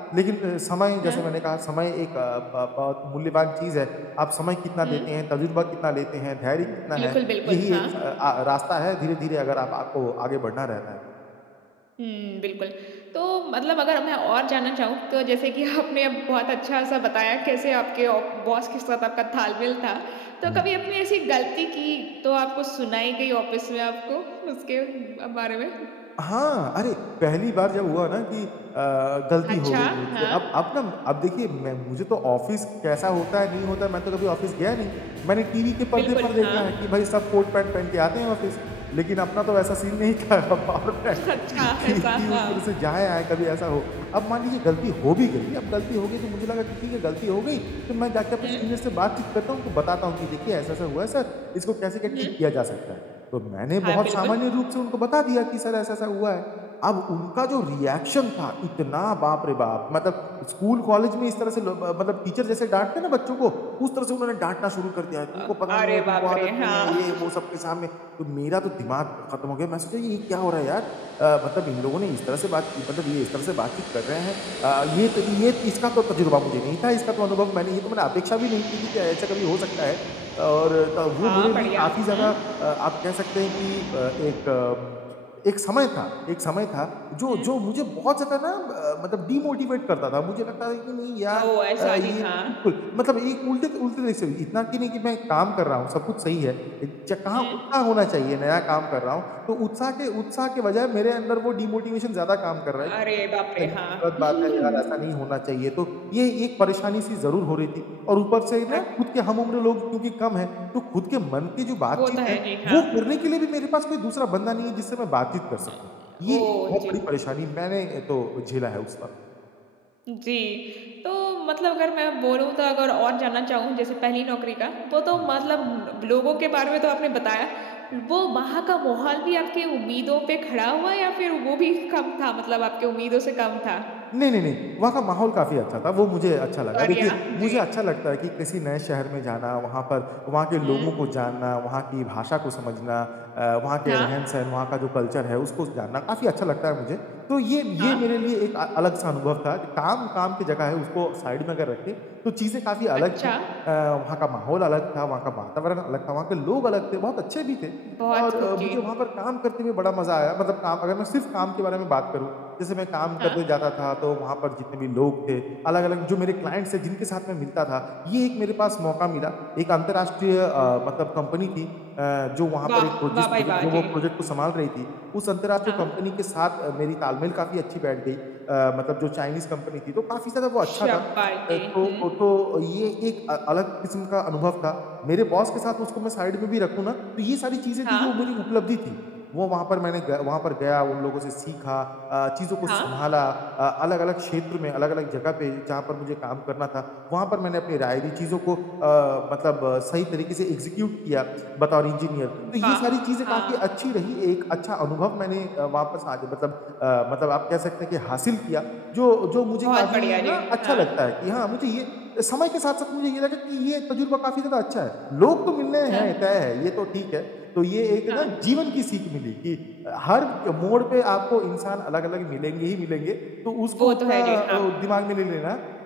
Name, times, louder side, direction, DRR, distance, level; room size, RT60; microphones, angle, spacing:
voice 1, 0.1-3.9 4.2-7.1 7.5-11.0 20.4-20.6 26.2-28.5 28.7-34.9 35.2-38.6 38.9-41.2 41.5-43.8 44.1-47.6 47.9-51.3 51.5-53.0 53.3-56.4 56.8-60.1 60.6-63.5 63.8-67.9 68.2-70.8 71.2-74.3 74.6-80.0 80.4-85.0 85.4-91.5 91.8-96.5 96.8-102.9 103.6-108.8 109.1-110.5 110.7-112.0 112.3-112.4 112.6-115.7 116.2-118.9 134.1-143.1 143.4-147.0 147.3-152.0 152.2-153.3 153.7-157.7 158.1-162.3 162.6-171.7 172.0-174.9 175.1-178.2 178.5-181.0 181.5-184.8 185.0-189.0 189.3-196.8 197.1-201.3 201.6-206.5 206.8-208.6 208.9-211.9 212.1-217.2 217.6-219.6 219.8-223.2 223.4-225.6, left 3 dB, 15° left, 9 dB, 0.3 m, -24 dB
voice 2, 6.6-7.9 12.0-25.7 29.4-30.4 36.0-36.7 41.2-42.6 48.4-48.6 52.1-52.3 53.8-54.3 65.3-67.3 81.2-82.3 87.2-87.5 91.3-92.5 97.3-97.6 102.8-104.8 108.7-108.8 111.9-112.9 116.2-117.1 120.1-133.8 136.7-137.7 140.6-140.9 143.9-144.1 147.8-148.0 152.9-153.4 157.9-158.8 163.2-163.4 172.6-173.9 175.7-175.9 180.6-182.1 187.8-188.3 192.7-192.9 202.4-202.8 203.3-203.6 209.6-210.9 215.9-216.1 218.1-218.3 223.6-224.7, right 9 dB, 65° right, 10 dB, 0.5 m, -25 dB
sound 1, 32.9-50.9, right 1 dB, 25° right, 1.7 m, -37 dB
sound 2, 70.2-83.8, left 2 dB, 60° left, 2.3 m, -40 dB
sound 3, 78.4-84.4, right 2 dB, 85° right, 1.4 m, -35 dB
8.5 x 4.8 x 6.9 m, 2.6 s
cardioid pair, 110°, 17 cm